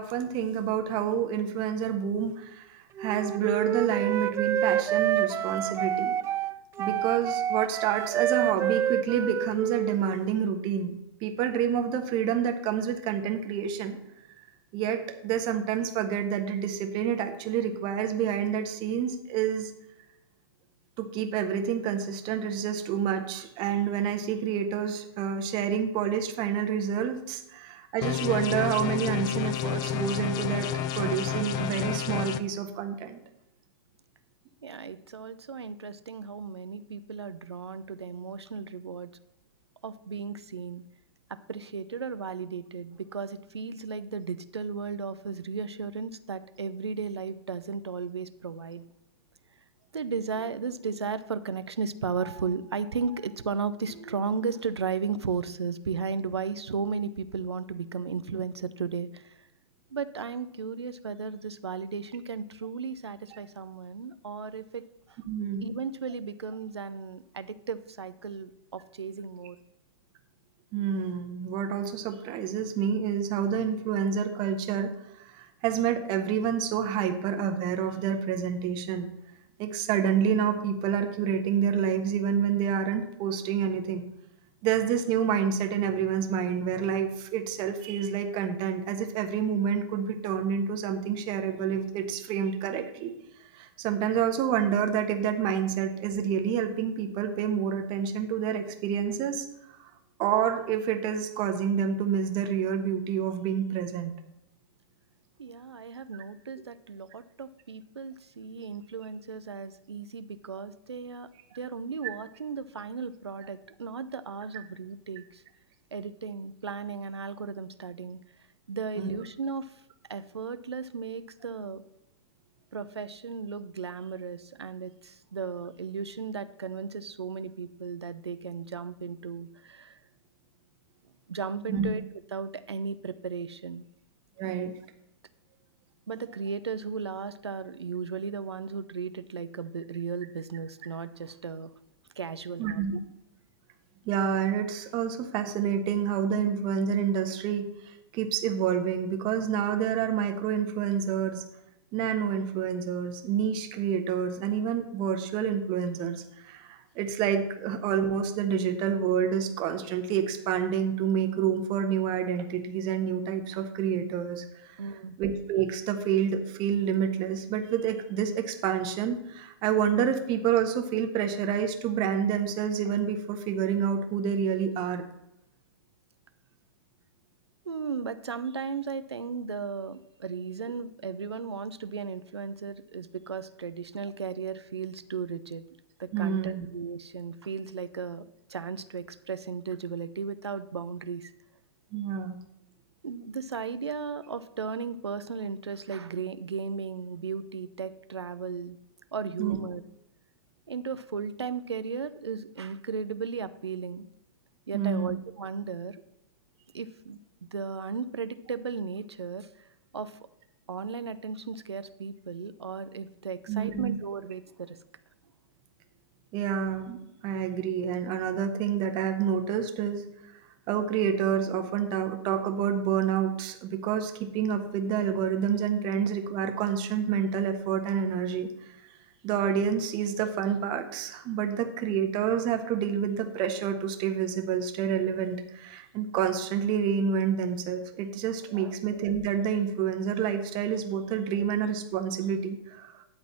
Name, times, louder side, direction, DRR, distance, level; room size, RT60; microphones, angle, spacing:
voice 1, 0.0-6.1 6.8-14.0 14.4-14.5 14.7-19.7 21.0-30.7 30.9-33.2 65.3-65.7 70.7-74.9 75.2-79.1 79.6-84.1 84.6-93.1 93.5-99.5 99.8-99.9 100.2-104.1 119.0-119.1 131.7-131.9 134.4-134.7 142.6-142.9 144.0-151.4 151.9-164.7 165.2-175.0 186.1-186.7 191.9-192.4 199.4-199.6 204.7-205.1 213.5-214.0 216.3-217.0 217.2-220.0 220.7-228.8 229.2-243.0, right 8 dB, 35° right, 6 dB, 1.4 m, -28 dB
Wind instrument woodwind instrument, 3.0-10.4, right 11 dB, 20° right, 0.4 m, -28 dB
sound 1, 28.0-32.4, left 10 dB, 30° left, 0.5 m, -30 dB
voice 2, 34.6-39.1 39.8-40.8 41.3-48.8 49.9-59.5 59.9-64.8 65.1-65.2 65.6-69.6 105.4-111.3 111.5-115.4 115.9-118.2 118.7-119.8 120.1-121.8 122.7-130.0 131.3-132.0 132.3-133.9 134.4-134.7 136.1-141.7 142.2-143.0 164.8-165.2 177.6-185.6 186.0-191.3 193.0-198.8 199.1-199.8 200.7-204.1 204.7-206.0 206.7-207.2 207.5-209.7 209.9-210.2 210.7-214.8 238.5-238.8 241.4-241.5, right 5 dB, 80° right, 13 dB, 0.6 m, -35 dB
11.5 x 4.0 x 7.2 m, 0.85 s
figure-of-eight pair, 110°, 14 cm